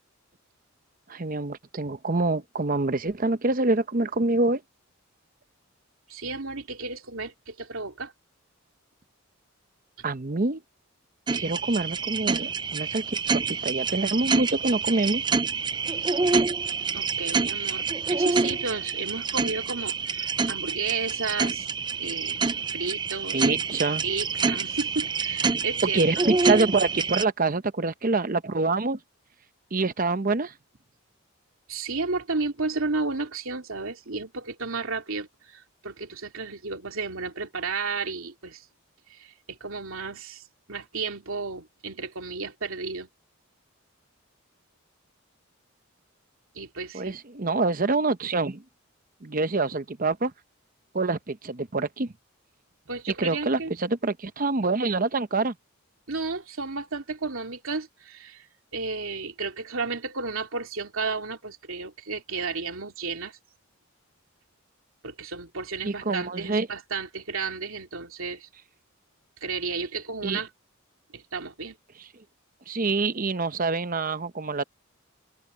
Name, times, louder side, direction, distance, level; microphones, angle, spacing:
voice 1, 1.1-4.6 10.0-10.6 11.3-15.2 23.3-24.0 25.8-29.0 29.7-30.5 46.9-48.6 49.2-50.3 50.9-52.1 53.2-55.5 65.8-66.7 70.2-70.4 72.7-74.6, right 3 dB, 40° right, 0.8 m, -26 dB
voice 2, 6.1-8.1 16.9-21.7 22.0-22.4 22.7-23.4 24.0-26.0 31.7-38.7 39.1-43.1 46.5-47.2 52.9-53.7 56.1-58.5 58.7-63.4 65.0-68.5 69.4-70.5 71.1-71.8, right 4 dB, 70° right, 2.9 m, -33 dB
sound 1, 11.3-27.2, right 4 dB, 20° right, 0.4 m, -27 dB
head